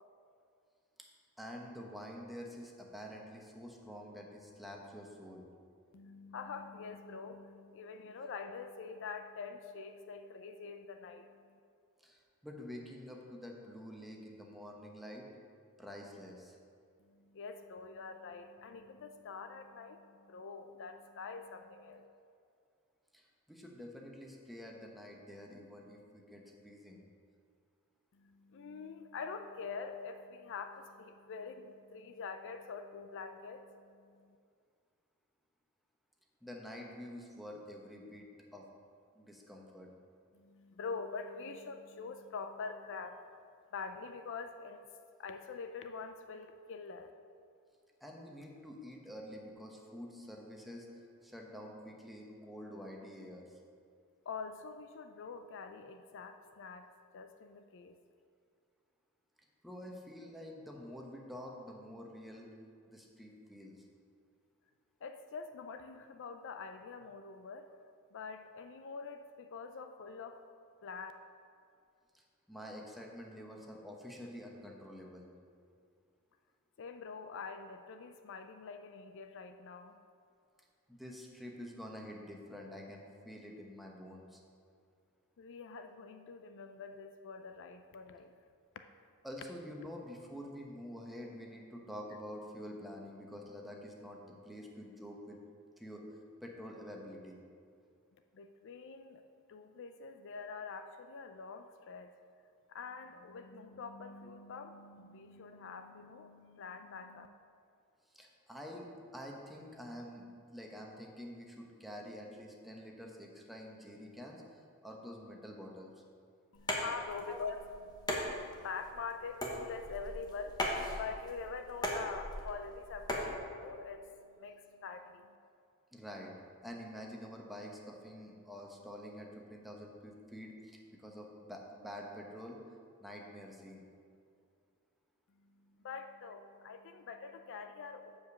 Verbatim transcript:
And the wine theirs is apparently so strong that it slaps your soul. Haha, yes, bro. Even you know, riders say that tent shakes like crazy in the night. But waking up to that blue lake in the morning light, priceless. Yes, bro, you are right. And even the star at night, bro, that sky is something else. We should definitely stay at the night there even if we get freezing. Mm, I don't care if we have to sleep wearing three jackets or two blankets. The night view is worth every bit of discomfort. Bro, but we should choose proper crack badly because it's isolated ones will kill us. And we need to eat early because food services shut down quickly in cold windy airs. Also, we should, bro, carry exact snacks just in the case. Bro, I feel like the more we talk, the more real this trip feels. It's just not even about the idea, moreover, but anymore it's because of full of plans. My excitement levels are officially uncontrollable. Same, bro, I'm literally smiling like an idiot right now. This trip is gonna hit different. I can feel it in my bones. We are going to remember this for the ride for life. Also, you know, before we move ahead, we need to talk about fuel planning because Ladakh is not the place to joke with fuel petrol availability. Between two places, there are actually a long stretch, and with no proper fuel pump, we should have, you know, planned backup. I I think I'm like I'm thinking we should carry at least ten liters extra in jerry cans or those metal bottles. Ah, bro, because back market fuel is available, but you never know the quality sometimes it's mixed badly. Right. And imagine our bikes coughing or stalling at fifteen thousand feet because of ba- bad petrol. Nightmare scene. But though, I think better to carry our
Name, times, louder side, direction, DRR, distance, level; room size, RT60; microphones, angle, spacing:
voice 1, 1.4-5.4 12.0-15.3 15.8-16.6 23.1-27.0 36.4-38.3 38.5-38.6 39.1-39.9 48.0-50.9 51.2-53.6 59.6-62.5 62.9-63.9 72.1-75.3 80.9-84.4 89.2-95.4 95.8-97.4 108.1-108.9 109.1-110.3 110.5-116.0 117.3-117.4 125.9-126.3 126.6-132.6 133.0-133.8, equal, ahead, -1 dB, 0.9 m, -48 dB
voice 2, 5.9-11.3 17.3-22.0 28.1-34.1 40.3-43.2 43.7-44.8 45.2-47.1 54.3-58.0 65.0-67.7 68.1-70.4 70.8-71.1 76.8-79.9 85.4-88.3 98.3-99.2 99.5-102.1 102.7-107.3 116.5-125.3 135.8-138.2, left 5 dB, 60° left, 8 dB, 0.4 m, -45 dB
sound 1, 116.5-123.3, left 1 dB, 20° left, 1.0 m, -39 dB
7.3 x 5.1 x 6.9 m, 2.3 s
head